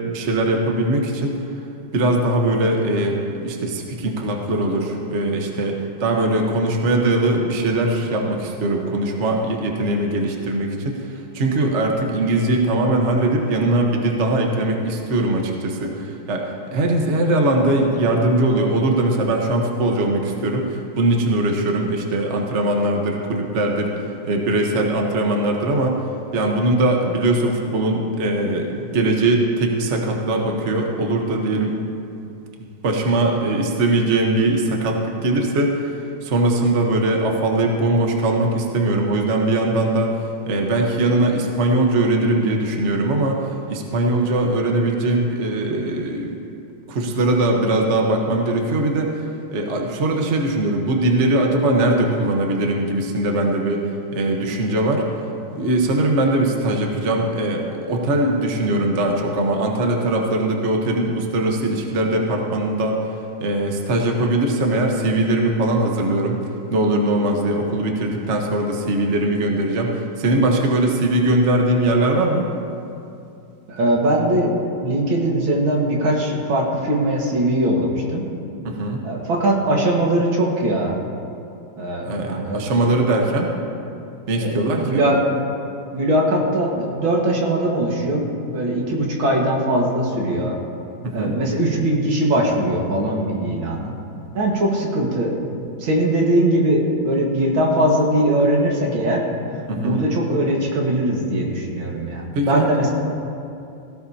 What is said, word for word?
bir şeyler yapabilmek için biraz daha böyle e, işte speaking club'lar olur. E, işte daha böyle konuşmaya dayalı bir şeyler yapmak istiyorum. Konuşma yeteneğimi geliştirmek için. Çünkü artık İngilizceyi tamamen halledip yanına bir dil daha eklemek istiyorum açıkçası. Yani her, her alanda yardımcı oluyor. Olur da mesela ben şu an futbolcu olmak istiyorum. Bunun için uğraşıyorum. İşte antrenmanlardır, kulüplerdir, e, bireysel antrenmanlardır ama yani bunun da biliyorsun futbolun e, geleceği tek bir sakatlığa bakıyor. Olur da diyelim başıma e, istemeyeceğim bir sakatlık gelirse sonrasında böyle afallayıp bomboş kalmak istemiyorum. O yüzden bir yandan da e, belki yanına İspanyolca öğrenirim diye düşünüyorum ama İspanyolca öğrenebileceğim e, kurslara da biraz daha bakmam gerekiyor. Bir de e, sonra da şey düşünüyorum, bu dilleri acaba nerede kullanabilirim gibisinde bende bir e, düşünce var. E, sanırım ben de bir staj yapacağım. E, otel düşünüyorum daha çok ama Antalya taraflarında bir otelin uluslararası ilişkiler departmanında e, staj yapabilirsem eğer C V'lerimi falan hazırlıyorum. Ne olur ne olmaz diye okulu bitirdikten sonra da C V'lerimi göndereceğim. Senin başka böyle C V gönderdiğin yerler var mı? Ben de LinkedIn üzerinden birkaç farklı firmaya C V yollamıştım. Hı hı. Fakat aşamaları çok ya. Ee, aşamaları derken ne istiyorlar ki? Mülakatta dört aşamadan oluşuyor. Böyle iki buçuk aydan fazla sürüyor. Ee, mesela üç bin kişi başvuruyor falan bir ilan. Yani çok sıkıntı. Senin dediğin gibi böyle birden fazla dil öğrenirsek eğer burada çok öne çıkabiliriz diye düşünüyorum yani. Peki. Ben de mesela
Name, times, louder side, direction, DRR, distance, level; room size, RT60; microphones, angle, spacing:
voice 1, 0.1-1.4 1.9-23.9 24.2-26.0 26.3-31.8 32.8-35.9 36.2-40.2 40.5-46.4 46.9-49.2 49.5-53.9 54.1-55.0 55.5-63.0 63.4-66.4 66.7-72.5 78.6-79.0 82.0-83.5 84.3-85.0 91.0-91.3 99.7-100.0 102.3-102.6, right 1 dB, 40° right, 1 dB, 1.3 m, -21 dB
voice 2, 73.7-78.3 79.0-81.0 81.8-82.6 84.4-85.2 85.9-88.2 88.5-90.6 91.1-93.9 94.3-95.5 95.8-99.2 99.8-102.9, right 1 dB, 70° right, -1 dB, 2.5 m, -20 dB
17.0 x 17.0 x 2.8 m, 2.6 s
omnidirectional pair, 2.3 m